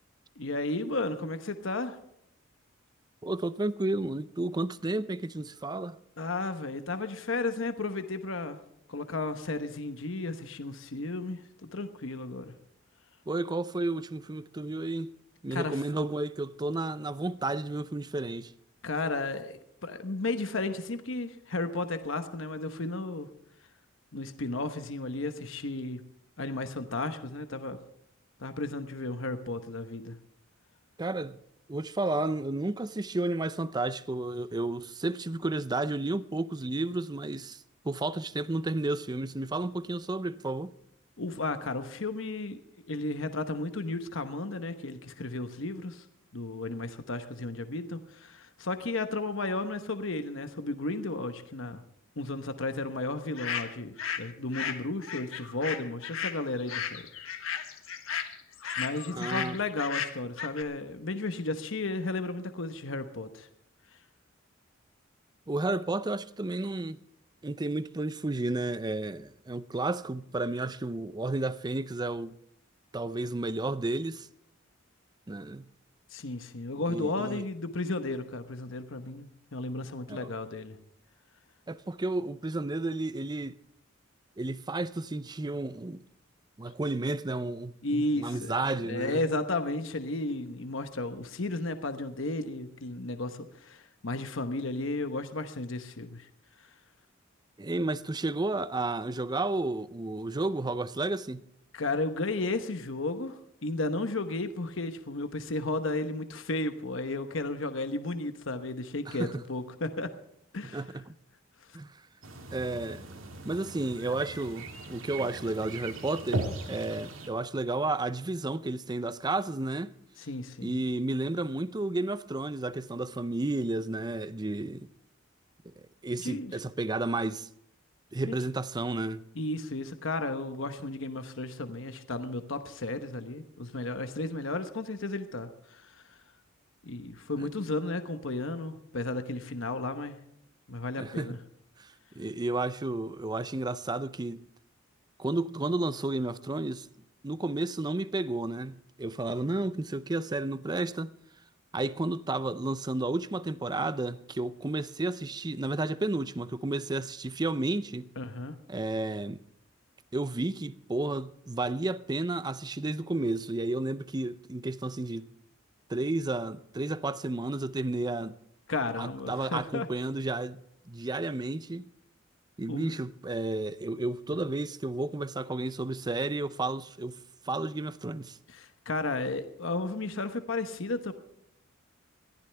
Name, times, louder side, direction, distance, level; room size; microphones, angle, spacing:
voice 1, 0.4-2.0 6.2-8.6 8.9-12.5 15.5-15.8 18.8-23.3 24.1-26.0 26.4-27.8 28.4-30.2 41.2-42.6 42.9-46.0 46.3-51.8 52.2-57.1 58.8-63.5 76.1-80.8 87.8-96.3 101.7-110.1 110.5-110.8 120.2-120.8 126.2-126.5 129.3-136.2 136.8-140.2 140.7-141.4 158.2-158.5 168.7-169.9 172.7-172.9 178.5-181.1, left 2 dB, 70° left, 1.1 m, -33 dB
voice 2, 3.2-6.0 13.3-15.1 15.4-18.5 31.0-31.4 31.7-40.8 59.1-59.6 65.5-67.0 67.4-72.4 72.9-74.3 75.3-75.7 76.9-77.4 80.1-80.3 81.7-83.6 84.4-86.0 86.6-89.2 97.6-101.4 109.1-109.4 110.6-111.1 111.7-112.0 112.5-113.0 113.4-119.9 120.6-124.9 125.6-125.7 126.0-127.5 128.1-129.2 137.4-137.5 141.0-141.4 141.8-144.4 145.2-146.9 147.2-151.1 151.7-158.1 158.7-159.4 160.1-165.3 165.9-168.4 169.0-170.6 170.9-171.9 172.6-177.2 177.4-178.4, right 2 dB, 20° right, 0.5 m, -32 dB
sound 1, 53.4-54.3 54.5-60.6, left 8 dB, 85° left, 1.5 m, -35 dB
sound 2, 112.2-117.3, right 1 dB, 75° right, 2.1 m, -38 dB
21.5 x 14.5 x 3.4 m
head